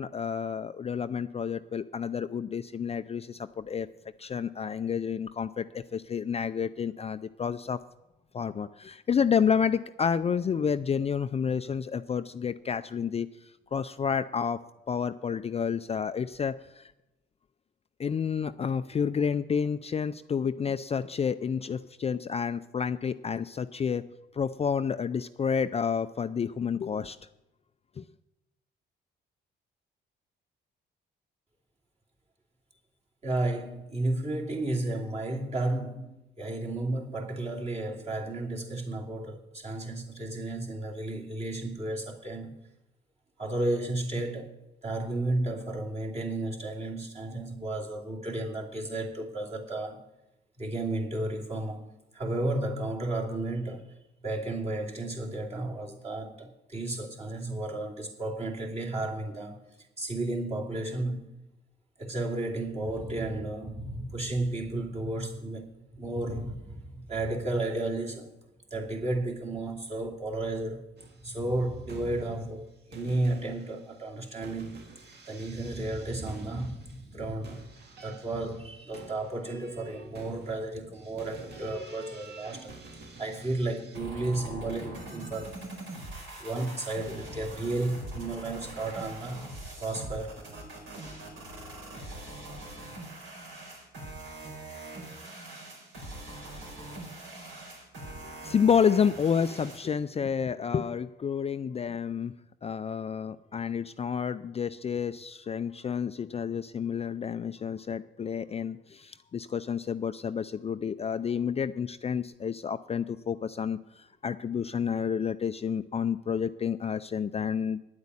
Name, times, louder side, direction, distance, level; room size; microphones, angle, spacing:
voice 1, 0.0-3.9 4.2-7.8 8.3-13.3 13.7-14.6 14.9-16.9 18.0-24.0 24.3-27.2 28.0-28.1 98.4-102.3 102.6-117.8, left 7 dB, 30° left, 0.4 m, -30 dB
voice 2, 33.2-42.5 43.4-44.5 44.8-50.0 50.6-53.8 54.2-59.6 60.0-61.3 62.0-68.3 68.7-70.9 71.2-74.8 75.2-77.6 78.0-82.7 83.2-85.6 86.4-89.5 89.8-90.4, right 2 dB, 30° right, 2.7 m, -33 dB
sound 1, 71.0-71.3 71.8-72.7 72.9-84.0, right 4 dB, 55° right, 1.9 m, -49 dB
sound 2, 83.9-99.9, right 1 dB, 85° right, 5.0 m, -43 dB
9.7 x 8.2 x 9.7 m
cardioid pair, 90°, 20 cm